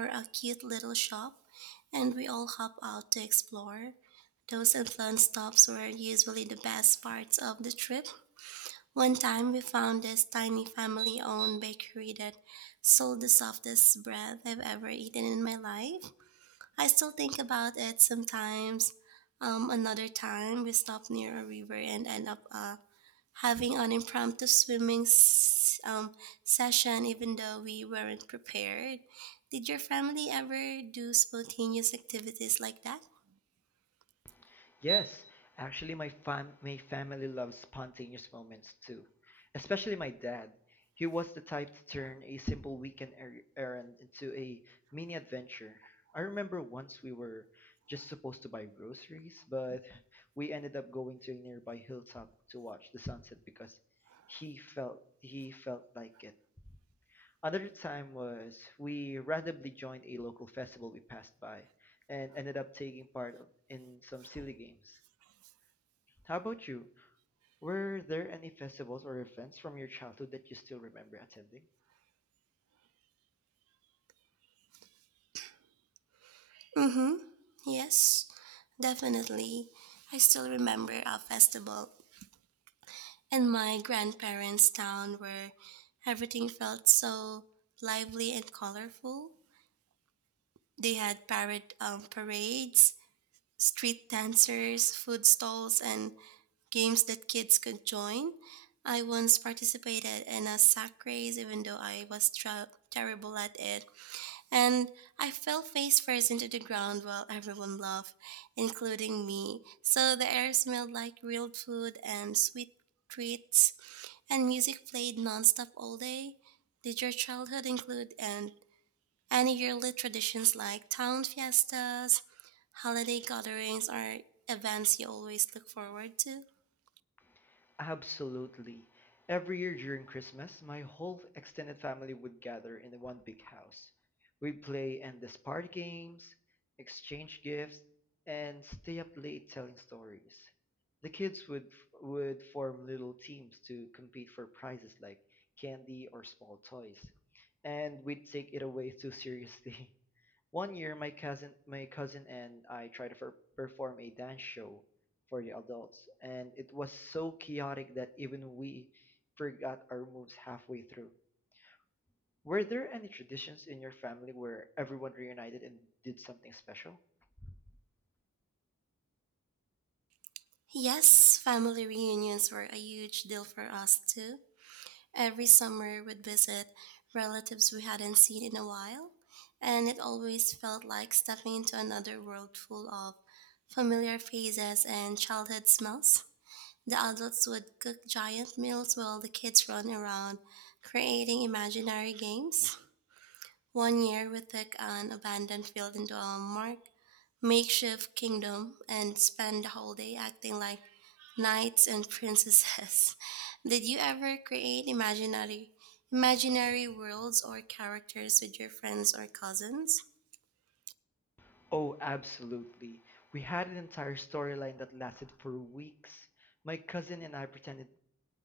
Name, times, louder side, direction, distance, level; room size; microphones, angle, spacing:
voice 1, 0.0-4.2 4.5-16.1 16.8-22.8 23.4-33.0 34.9-35.1 75.3-75.5 76.2-77.2 77.6-82.3 82.9-87.4 87.8-89.3 90.8-92.9 93.6-96.4 96.7-102.7 102.9-112.7 113.1-116.3 116.8-118.5 119.3-122.2 122.7-124.2 124.5-125.5 125.8-126.4 170.7-192.8 193.2-196.8 197.4-210.0, right 11 dB, 75° right, 0.4 m, -32 dB
voice 2, 34.2-35.2 35.5-53.8 54.3-56.3 57.1-65.0 66.2-67.1 67.6-71.7 127.2-133.9 134.4-136.3 136.9-137.8 138.3-140.5 141.0-149.9 150.5-154.8 155.3-161.1 161.5-161.8 162.4-167.0 211.4-218.0, left 1 dB, 10° left, 0.5 m, -42 dB
22.0 x 9.1 x 3.8 m
head